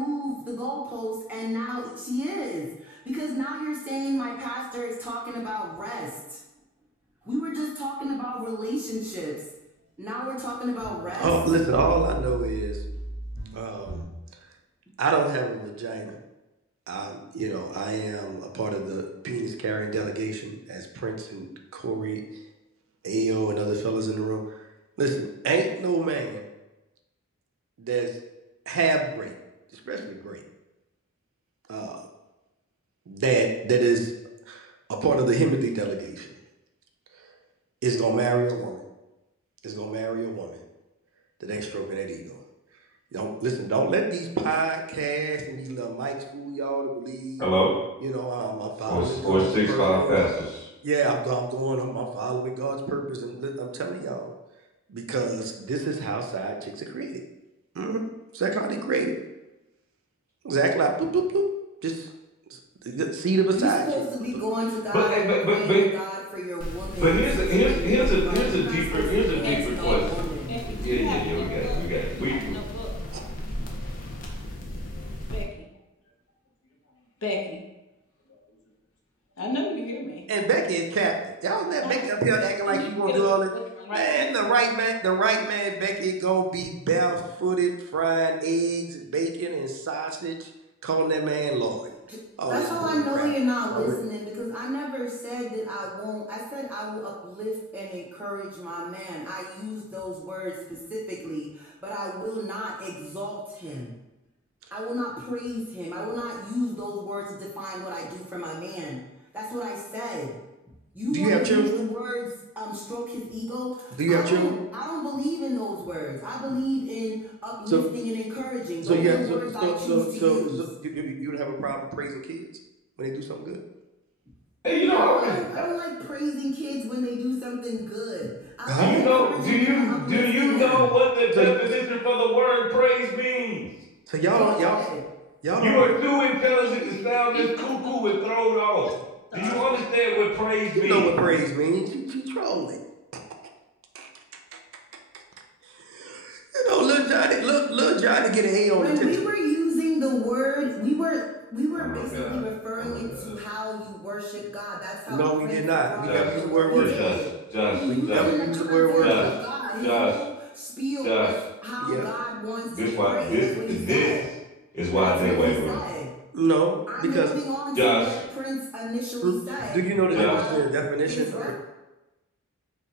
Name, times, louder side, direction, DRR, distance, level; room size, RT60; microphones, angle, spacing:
voice 1, 0.0-6.4 7.3-9.3 10.0-11.3 63.5-70.6 92.1-92.2 92.5-103.9 104.7-109.0 109.3-110.3 110.9-112.3 112.6-120.6 124.8-130.9 134.4-135.0 148.7-151.2 151.5-155.6 155.9-157.3 157.7-161.4 161.6-164.2 164.9-166.1 166.9-169.8 170.2-170.6 171.0-171.5, equal, 10° right, -5 dB, 0.6 m, -31 dB
sound 1, 10.5-10.6 10.8-14.0, right 1 dB, 35° right, 0.9 m, -35 dB
voice 2, 11.2-12.8 13.5-14.0 15.0-16.1 16.9-21.5 21.7-22.2 23.0-24.4 25.0-26.4 27.8-28.1 28.7-29.4 29.9-30.4 31.7-32.0 33.1-34.1 34.5-34.7 35.0-36.3 37.8-38.8 39.6-40.6 41.4-42.4 43.1-47.5 48.0-50.2 50.8-54.3 54.9-57.2 57.8-58.0 58.3-59.1 60.4-61.5 61.8-62.1 62.8-64.0 73.1-73.2 80.3-83.5 83.9-90.5 90.8-91.8 92.4-93.3 93.7-94.0 111.1-111.8 114.0-114.6 117.7-117.8 118.8-120.4 120.9-122.5 123.0-123.6 128.7-129.1 131.4-131.5 134.1-134.8 135.4-135.9 140.8-142.8 143.1-143.2 143.9-144.1 145.9-148.9 155.1-156.9 157.9-159.3 161.8-162.1 166.3-167.3 169.2-169.3 169.7-171.5, right 4 dB, 75° right, 4 dB, 0.4 m, -25 dB
voice 3, 47.4-47.7 48.9-50.7 64.9-65.8 67.0-69.6 69.8-70.0 70.7-72.5 124.6-125.4 128.8-133.7 135.6-138.9 139.3-141.1 151.8-152.4 152.8-153.3 156.0-156.3 156.8-157.1 157.5-157.7 158.1-158.2 159.0-159.2 159.8-160.1 161.0-161.3 162.7-164.1 164.7-165.8 167.7-168.0 170.1-170.4, equal, 15° left, -9 dB, 1.2 m, -23 dB
sound 2, 66.6-75.4, equal, 40° left, 0.4 m, -32 dB
voice 4, 69.4-69.9 70.5-71.8 72.1-72.9 75.3-75.7 77.2-77.6 78.3-78.4 79.4-80.2 81.7-81.9 82.2-82.3 82.7-83.2 83.8-84.0 136.8-137.0 137.3-137.4 137.8-137.9 138.8-138.9 139.3-139.7 140.1-140.2, left 2 dB, 85° left, 0 dB, 0.6 m, -32 dB
2.6 x 2.1 x 4.0 m, 0.99 s
head